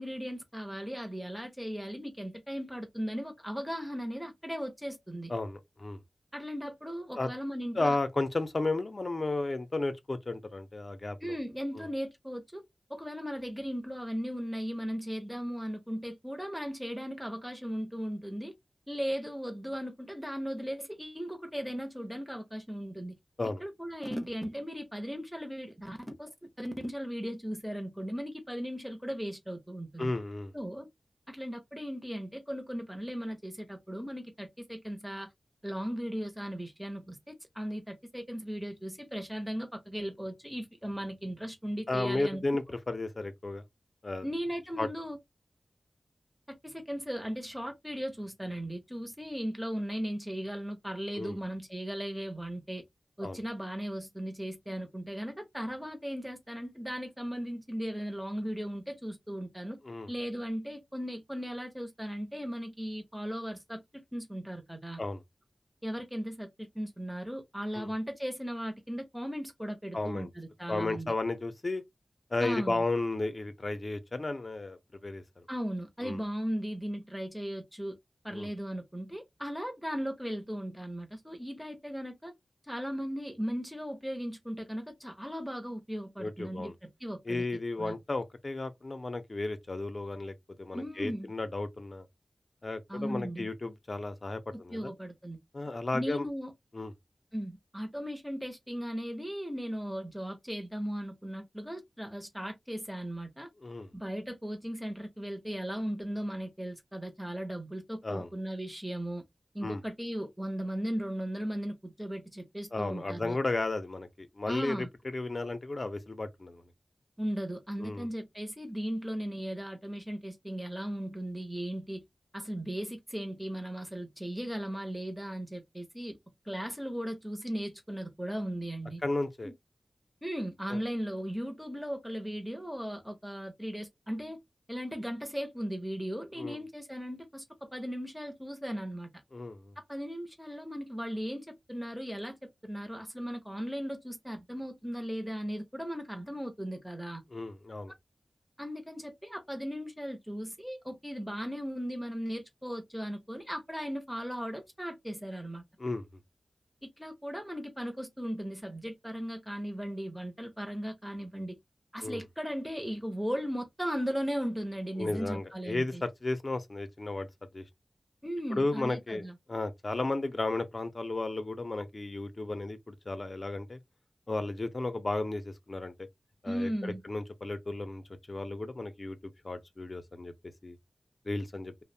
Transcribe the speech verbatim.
Ingredients కావాలి, అది ఎలా చేయాలి, మీకెంత టైం పడుతుందని ఒక అవగాహన అనేది అక్కడే వచ్చేస్తుంది. అవును. హ్మ్. అట్లాంటప్పుడు అద్ ఒకవేళ మన ఇంట్లో ఆహ్, కొంచెం సమయంలో మనం ఎంతో నేర్చుకోవచ్చంటారు. అంటే ఆ గ్యాప్‌లో. హ్మ్. ఎంతో హ్మ్. నేర్చుకోవచ్చు. ఒకవేళ మన దగ్గర ఇంట్లో అవన్నీ ఉన్నాయి. మనం చేద్దాము అనుకుంటే కూడా మనం చేయడానికి అవకాశం ఉంటూ ఉంటుంది. లేదు వద్దు అనుకుంటే దాన్నొదిలేసి ఇంకొకటి ఏదైనా చూడ్డానికి అవకాశం ఉంటుంది. అవును. ఇక్కడ కూడా ఏంటి అంటే మీరు ఈ పది నిమిషాల వీడియో దానికోసం పది నిమిషాల వీడియో చూసారనుకోండి. మనకి ఈ పది నిమిషాలు కూడా వేస్ట్ అవుతూ ఉంటుంది. హ్మ్. హ్మ్. సో, అట్లాంటప్పుడు ఏంటి అంటే కొన్ని కొన్ని పనులేమన్నా చేసేటప్పుడు మనకి ముప్పై సెకండ్సా, లాంగ్ వీడియోసా అనే విషయానికొస్తే చ్ ఆహ్, ఈ ముప్పై సెకండ్స్ వీడియో చూసి ప్రశాంతంగా పక్కకెళ్ళిపోవచ్చు. ఇఫ్ మనకి ఇంట్రెస్ట్ ఉండి ఆ! చేయాలి మీరు దేన్ని అనుకుంటే ప్రిఫర్ చేశారు ఎక్కువగా? ఆహ్, నేనైతే షార్ట్ ముందు ముప్పై సెకండ్స్ అంటే షార్ట్ వీడియో చూస్తానండి. చూసి ఇంట్లో ఉన్నాయి నేను చేయగలను, పర్లేదు హ్మ్. మనం చేయగలిగే వంటే, అవును. వచ్చినా బానే వస్తుంది చేస్తే అనుకుంటే గనక తర్వాత ఏం చేస్తానంటే దానికి సంబంధించింది ఏదైనా లాంగ్ వీడియో ఉంటే చూస్తూ ఉంటాను. హ్మ్. లేదు అంటే కొన్ని కొన్ని ఎలా చూస్తానంటే మనకి ఫాలోవర్స్ సబ్‌స్క్రిప్షన్స్ ఉంటారు కదా! అవును. ఎవరికెంత సబ్‌స్క్రిప్షన్స్ ఉన్నారు, అలా హ్మ్. వంట చేసిన వాటి కింద కామెంట్స్ కూడా పెడుతూ కామెంట్స్, ఉంటారు కామెంట్స్ చాలామంది. అవన్నీ చూసి ఆహ్, ఇది ఆ! బావుంది. ఇది ట్రై చేయొచ్చని నన్ను ప్రిపేర్ చేశారు. అవును. అది హ్మ్. బావుంది. దీన్ని ట్రై చేయొచ్చు. హ్మ్. పర్లేదు అనుకుంటే అలా దానిలోకి వెళ్తూ ఉంటా అనమాట. సో, ఇదైతే గనక చాలామంది మంచిగా ఉపయోగించుకుంటే కనుక చాలా బాగా యూట్యూబ్ ఉపయోగపడుతుందండి అవును. ప్రతి ఒక్కరికి ఇది కూడా. వంట ఒక్కటే గాకుండా మనకి వేరే చదువులో గాని, లేకపోతే మనకి ఏ హ్మ్. చిన్న డౌటున్నా ఆహ్, కూడా మనకి అవునండి. యూట్యూబ్ చాలా సహాయపడుతుంది గదా! ఉపయోగపడుతుంది. ఆ! అలాగే నేను హ్మ్. హ్మ్. ఆటోమేషన్ టెస్టింగ్ అనేది నేను జాబ్ చేద్దాము అనుకున్నట్లుగా స్ట స్టార్ట్ చేశా అనమాట. హ్మ్. బయట కోచింగ్ సెంటర్‌కి వెళ్తే ఎలా ఉంటుందో మనకి తెలుసు కదా! చాలా డబ్బులతో అవును. కూడుకున్న విషయము. హ్మ్. ఇంకొకటి వంద మందిని, రెండు వందల మందిని కూర్చోబెట్టి చెప్పేస్తూ అవును. అర్థం ఉంటారు. గూడా గాదది మనకి. ఆ! మళ్ళీ రిపీటెడ్‌గా వినాలంటే గూడా ఆ వెసులుబాటు ఉండదు మనకి. ఉండదు. హ్మ్. అందుకని చెప్పేసి దీంట్లో నేను ఏదో ఆటోమేషన్ టెస్టింగ్ ఎలా ఉంటుంది? ఏంటి? అసలు బేసిక్స్ ఏంటి? మనం అసలు చెయ్యగలమా? లేదా? అని చెప్పేసి ఒక క్లాసులు గూడా చూసి నేర్చుకున్నది కూడా ఉంది అండి. అక్కడి నుంచే. హ్మ్. ఆ! ఆన్‌లైన్‌లో యూట్యూబ్‌లో ఒకళ్ళ వీడియో ఒక మూడు డేస్ అంటే ఎలా అంటే గంట సేపు ఉంది వీడియో. హ్మ్. నేనేం చేశానంటే ఫస్ట్ ఒక పది నిమిషాలు చూసాననమాట. హ్మ్. హ్మ్. ఆ పది నిమిషాల్లో మనకి వాళ్ళు ఏం చెప్తున్నారు? ఎలా చెప్తున్నారు? అసలు మనకు ఆన్‌లైన్‌లో చూస్తే అర్థమవుతుందా? లేదా? అనేది కూడా మనకు అర్థమవుతుంది కదా! హ్మ్. అవును. అందుకని చెప్పి ఆ పది నిమిషాలు చూసి ఓకే. ఇది బానే ఉంది. మనం నేర్చుకోవచ్చు అనుకోని అప్పుడు ఆయన్ని ఫాలో అవ్వడం స్టార్ట్ చేశారనమాట. హ్మ్. హ్మ్. ఇట్లా కూడా మనకి పనికొస్తూ ఉంటుంది. సబ్జెక్ట్ పరంగా కానివ్వండి, వంటల పరంగా కానివ్వండి. హ్మ్. అసలెక్కడంటే ఇక వరల్డ్ మొత్తం అందులోనే ఉంటుందండి నిజం నిజంగా. చెప్పాలి ఏది అంటే. సెర్చ్ చేసినా వస్తుంది. ఏ చిన్న వర్డ్ సెర్చ్ చేసినా. హ్మ్. ఇప్పుడు అదే మనకి కదా! ఆ! చాలామంది గ్రామీణ ప్రాంతాల వాళ్ళు గూడా మనకి యూట్యూబ్ అనేది ఇప్పుడు చాలా ఎలాగంటే, వాళ్ళ జీవితంలో ఒక భాగం జేసేసుకున్నారంటే, ఆహ్, హ్మ్. ఎక్కడెక్కడి నుంచో పల్లెటూర్ల నుంచి వచ్చే వాళ్ళు గూడా మనకి యూట్యూబ్ షార్ట్స్ వీడియోస్ అని జెప్పేసి, రీల్స్ అని జెప్పి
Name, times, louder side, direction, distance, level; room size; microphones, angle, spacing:
voice 1, 0.0-5.3 6.3-8.0 11.2-12.6 12.9-18.5 18.9-23.2 23.6-30.1 30.5-30.9 31.3-35.3 35.6-42.4 44.2-45.2 46.5-52.8 53.2-59.8 60.1-65.0 65.8-71.1 72.4-72.8 75.5-78.0 78.2-82.3 82.7-87.4 87.8-87.9 90.7-91.3 92.9-93.5 94.5-95.4 95.9-96.5 97.3-103.5 103.9-109.2 109.5-113.4 114.5-114.9 117.2-122.0 122.3-126.2 126.5-129.0 129.4-129.5 130.2-134.4 134.7-139.1 139.9-147.2 148.6-155.6 156.8-161.6 161.9-166.0 168.2-169.4 176.5-177.0, equal, 5° right, 0.7 m, -37 dB
voice 2, 5.3-6.0 7.2-7.3 7.8-11.3 11.8-11.9 23.4-23.6 30.0-30.5 41.9-43.6 44.0-44.3 44.8-44.9 51.2-51.4 53.2-53.4 59.8-60.1 65.0-65.2 67.7-67.9 69.9-70.3 70.7-71.8 72.3-75.5 76.0-76.2 78.3-78.5 86.2-86.7 87.3-92.1 92.6-94.9 95.5-96.2 96.7-96.9 103.6-103.9 108.0-108.3 109.6-109.8 112.7-114.9 115.1-116.6 117.8-118.1 129.0-129.5 130.7-130.8 136.4-136.6 139.3-139.7 147.3-147.9 155.8-156.1 162.0-162.2 165.0-167.3 167.5-167.6 168.5-173.8 174.3-175.9 176.4-178.0 178.3-180.3 180.6-180.8 181.3-181.7, left 2 dB, 50° left, 0.5 m, -34 dB
2.6 x 2.0 x 2.6 m
cardioid pair, 45°, 0 cm